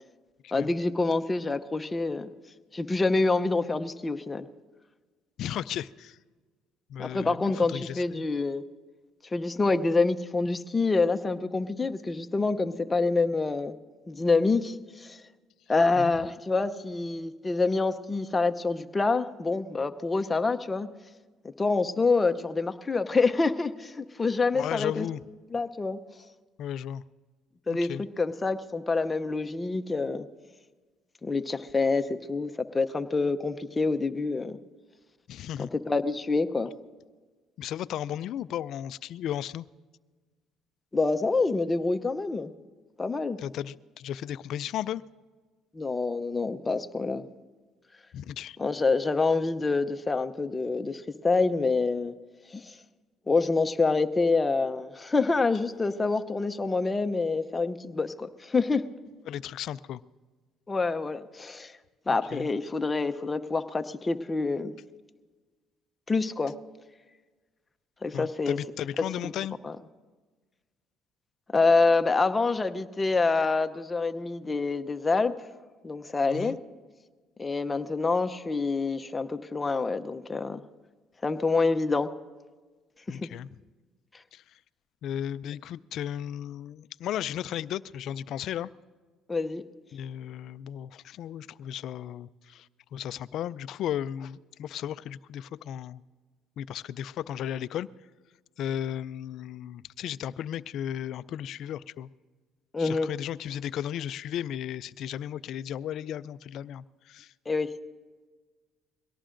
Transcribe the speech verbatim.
Ah, OK. dès que j'ai commencé, j'ai accroché, heu, j'ai plus jamais eu envie de refaire du ski au final. OK. Après Bah, par écoute, contre, quand faudrait que tu fais j'essaie. du tu fais du snow avec des amis qui font du ski, heu, là, c'est un peu compliqué parce que justement, comme c'est pas les mêmes, heu, dynamiques, Mmh. heu, tu vois, si tes amis en ski, ils s'arrêtent sur du plat, bon, bah, pour eux, ça va, tu vois? Et toi, en snow, heu, tu redémarres plus après. Faut jamais Ouais, s'arrêter sur j'avoue. du plat, tu vois? Ouais, je vois. Tu as des OK. trucs comme ça qui sont pas la même logique, heu, ou les tire-fesses et tout, ça peut être un peu compliqué au début, heu, quand tu es pas habitué, quoi. Mais ça va, tu as un bon niveau ou pas en ski, heu, en snow? Bah, ça va, je me débrouille quand même, pas mal. Tu as tu as dej tu as déjà fait des compétitions un peu? Non, non, non, pas à ce point-là. OK. Bon, j'a j'avais envie de de faire un peu de de freestyle, mais bon, je m'en suis arrêtée à à juste savoir tourner sur moi-même et faire une petite bosse, quoi. Ouais, les trucs simples, quoi. Ouais, voilà. Bah, OK. après, il faudrait il faudrait pouvoir pratiquer plus plus, quoi. C'est vrai que Ouais. ça, Tu c'est c'est habites tu plus habites loin des facile montagnes? pour, heu Heu, bah, avant, j'habitais à deux heures et demie des des Alpes, donc ça Mmh allait. mh. Et maintenant, je suis je suis un peu plus loin, ouais, donc heu, c'est un peu moins évident. OK. Heu, beh, écoute, hem, moi, là, j'ai une autre anecdote, je viens d'y penser, là. Vas-y. Et heu, bon, franchement, ouais, je trouvais ça je trouvais ça sympa. Du coup, hem, moi, faut savoir que, du coup, des fois, quand oui, parce que des fois, quand j'allais à l'école, hem, tu sais, j'étais un peu le mec, heu, un peu le suiveur, tu vois? Mmh C'est-à-dire quand il y a des mh. gens qui faisaient des conneries, je suivais, mais c'était jamais moi qui allais dire: «Ouais, les gars, viens, on fait de la merde». Et oui.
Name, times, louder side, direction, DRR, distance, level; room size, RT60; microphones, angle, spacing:
voice 1, 0.5-2.3 2.7-4.5 7.0-8.6 9.3-13.8 14.1-15.2 15.7-20.9 21.6-25.1 25.5-26.0 27.7-30.3 31.2-34.6 35.6-36.7 40.9-42.5 43.0-43.4 45.7-47.2 48.6-52.1 52.5-52.8 53.3-58.8 60.7-61.7 62.1-64.8 66.1-66.5 68.0-68.6 69.2-69.3 69.6-69.7 71.5-75.3 75.8-76.6 77.4-80.6 81.2-82.1 83.1-83.3 89.3-89.6 102.7-103.1 107.5-107.7, left 3 dB, 20° left, 8 dB, 0.7 m, -26 dB
voice 2, 5.4-6.2 6.9-8.2 16.0-16.1 24.5-25.2 26.6-27.0 27.7-28.0 35.3-35.7 37.6-39.7 43.4-45.0 48.1-48.6 59.3-60.0 62.1-62.5 68.1-69.6 76.3-76.6 83.1-83.5 84.3-84.4 85.0-88.7 89.9-96.0 96.6-97.9 98.6-102.1 102.8-107.3, left 10 dB, 65° left, 17 dB, 0.3 m, -35 dB
22.5 x 18.0 x 2.6 m, 1.4 s
supercardioid pair, 85°, 0 cm